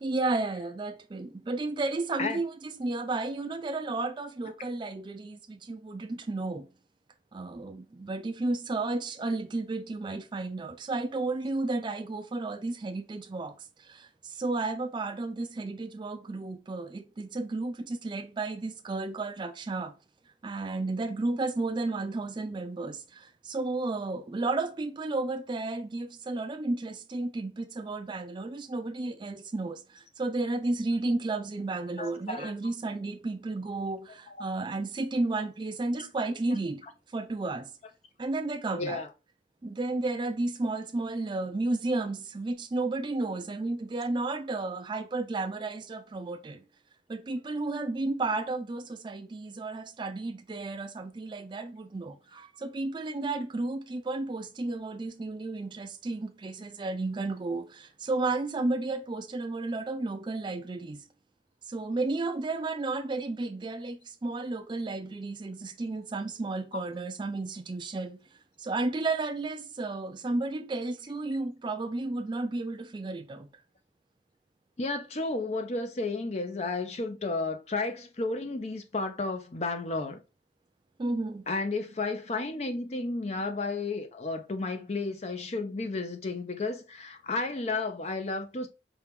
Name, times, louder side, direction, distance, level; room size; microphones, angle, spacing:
voice 1, 0.0-6.7 7.3-19.9 20.4-36.8 37.1-37.7 38.2-39.0 39.6-46.6 47.1-61.1 61.6-68.2 68.6-73.5 81.0-81.5, right 2 dB, 25° right, 0.3 m, -32 dB
voice 2, 32.0-32.5 38.7-39.1 74.8-80.2 81.5-88.7, left 3 dB, 40° left, 0.6 m, -32 dB
4.4 x 2.4 x 3.4 m
head